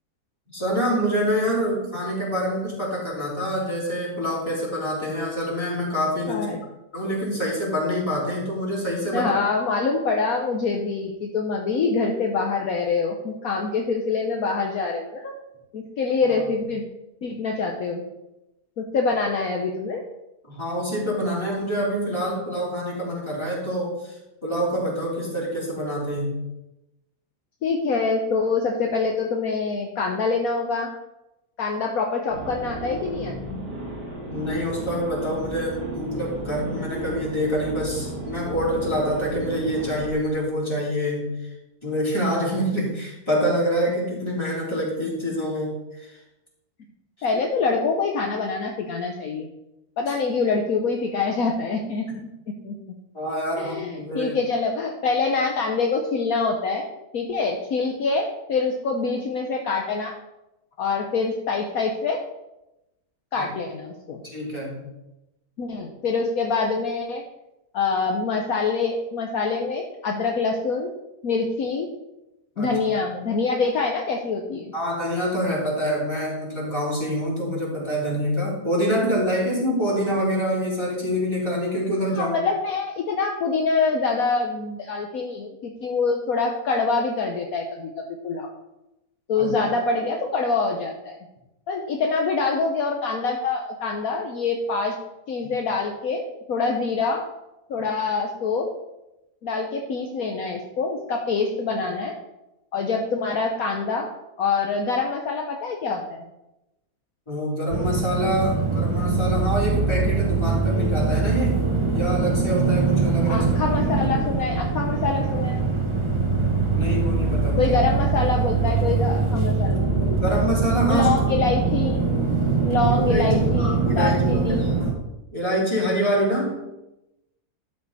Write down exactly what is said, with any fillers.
Sir ना मुझे ना यार खाने के बारे में कुछ पता करना था। जैसे पुलाव कैसे बनाते हैं, असल में मैं काफी दिन से हाँ। बनाता हूँ लेकिन सही से बन नहीं पाते हैं, तो मुझे सही से बता। हाँ, मालूम पड़ा मुझे भी कि तुम अभी घर से बाहर रह रहे हो, काम के सिलसिले में बाहर जा रहे हो ना। इसके लिए हाँ। रेसिपी सीखना चाहते हो। खुद से बनाना है अभी तुम्हें। हाँ, उसी पे बनाना है मुझे। अभी फिलहाल पुलाव खाने का मन कर रहा है, तो पुलाव का बताओ किस तरीके से बनाते हैं। ठीक है, तो सबसे पहले तो तुम्हें कांदा लेना होगा। कांदा प्रॉपर चॉप करना आता है कि नहीं आता? नहीं, उसका भी बताओ मुझे। मतलब घर पे मैंने कभी देखा नहीं, बस मैं ऑर्डर चलाता था कि मुझे ये चाहिए, मुझे वो चाहिए। लेकिन आज मुझे पता लग रहा है कि कितनी मेहनत लगती है इन चीजों में। पहले तो लड़कों को ही खाना बनाना सिखाना चाहिए। पता नहीं क्यों लड़कियों को ही सिखाया जाता है। हाँ यार, हम मुझे। ठीक है, चलो। पहले ना कांदे को छीलना होता है। ठीक है, छील के फिर उसको बीच में से काटना, और फिर साइड साइड से काट लेना उसको। ठीक है। हम्म फिर उसके बाद में आ, मसाले मसाले में अदरक लहसुन मिर्ची अच्छा। धनिया। धनिया देखा है ना कैसी होती है? हाँ, धनिया तो है, पता है। मैं मतलब गांव से ही हूँ, तो मुझे पता है धनिया का। पुदीना भी डलता है कि इसमें? पुदीना वगैरह ये सारी चीजें भी लेकर आनी, क्योंकि उधर हाँ, जाऊँ। मतलब मैं इतना पुदीना ज्यादा डालती नहीं हूँ, क्योंकि वो थोड़ा कड़वा भी कर देता है कभी कभी पुलाव। तो ज्यादा पड़ गया तो कड़वा हो जाता है। बस इतना भी डाल दोगे, और कांदा का कांदा ये पांच चीजें डाल के, थोड़ा जीरा, थोड़ा सौंफ डाल के पीस लेना है इसको, इसका पेस्ट बनाना है। और जब तुम्हारा कांदा, और गरम मसाला पता है क्या होता है? तो गरम मसाला। गरम मसाला, हाँ, एक पैकेट दुकान पे मिल जाता है ना ये? या अलग से होता है, कुछ अलग अलग से? अक्खा मसाला सुना है? अक्खा मसाला सुना है? नहीं, वो नहीं पता कोई मुझे। गरम मसाला बोलता है, कोई अक्खा मसाला। गरम मसाला, हाँ। लौंग इलायची, लौंग इलायची, इलायची। इलायची हो दालचीनी। गई। इलायची हरी वाली ना?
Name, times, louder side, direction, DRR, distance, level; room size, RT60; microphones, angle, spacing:
voice 1, 0.5-6.5 6.9-9.3 16.2-16.3 20.5-24.2 24.4-26.3 34.3-41.5 41.8-46.2 53.1-54.3 63.4-63.5 64.2-64.7 72.6-72.7 74.7-82.4 89.4-89.5 107.3-111.6 111.9-113.4 116.7-117.8 120.2-121.7 122.8-124.9 125.3-126.6, equal, 15° left, -5 dB, 3.7 m, -26 dB
voice 2, 6.3-6.6 9.1-15.3 15.7-16.8 17.2-18.0 18.8-20.0 27.6-30.9 31.6-33.6 47.2-49.5 50.0-52.3 52.6-52.8 53.6-56.9 57.1-60.1 60.8-62.2 63.3-64.2 65.6-67.2 67.7-70.9 71.2-71.9 72.6-74.7 82.0-88.5 89.3-91.2 91.7-94.9 95.3-97.2 97.7-98.7 99.4-102.1 102.7-104.1 104.4-106.2 113.3-115.6 117.6-120.2 120.9-122.0 122.6-124.7, left 4 dB, 65° left, 2 dB, 1.3 m, -25 dB
sound 1, 32.3-40.1, right 1 dB, 90° right, 2.6 m, -34 dB
sound 2, 107.7-124.9, right 4 dB, 20° right, 1.3 m, -22 dB
12.5 x 7.4 x 4.2 m, 0.94 s
omnidirectional pair, 1.7 m